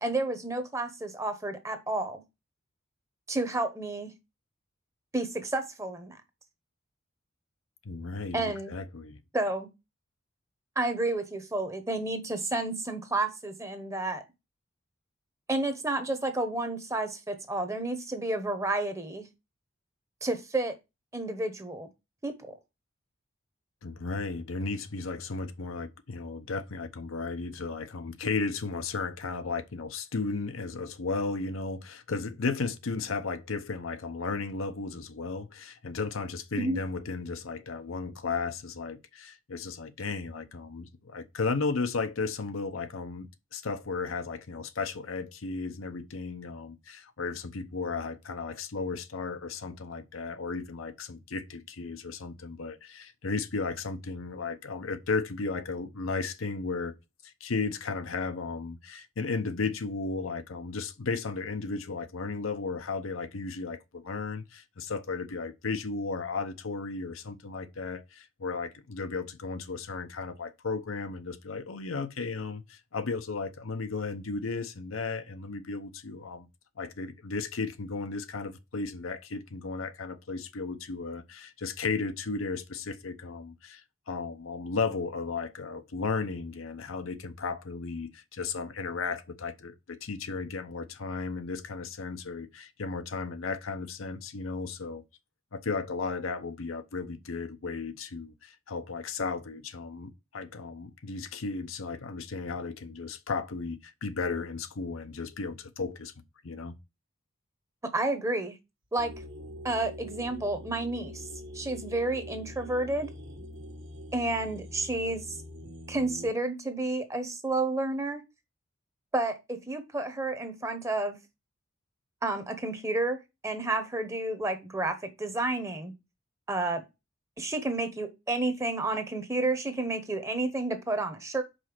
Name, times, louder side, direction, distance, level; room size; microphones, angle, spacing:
voice 1, 0.0-2.2 3.3-4.1 5.1-6.2 8.3-8.7 9.3-9.7 10.8-14.2 15.5-19.3 20.2-20.7 21.1-21.9 22.2-22.4 36.6-36.8 107.9-108.6 108.9-109.1 109.6-111.3 111.5-113.1 114.1-115.4 115.9-118.2 119.1-121.2 122.2-125.9 126.5-126.8 127.4-131.4, right 2 dB, 15° right, 0.9 m, -30 dB
voice 2, 7.8-9.2 23.8-56.9 57.2-76.5 76.8-95.0 95.5-106.1 106.4-106.7, left 4 dB, 85° left, 0.8 m, -34 dB
sound 1, 109.0-116.3, equal, 75° right, 1.4 m, -44 dB
5.3 x 4.2 x 5.9 m
head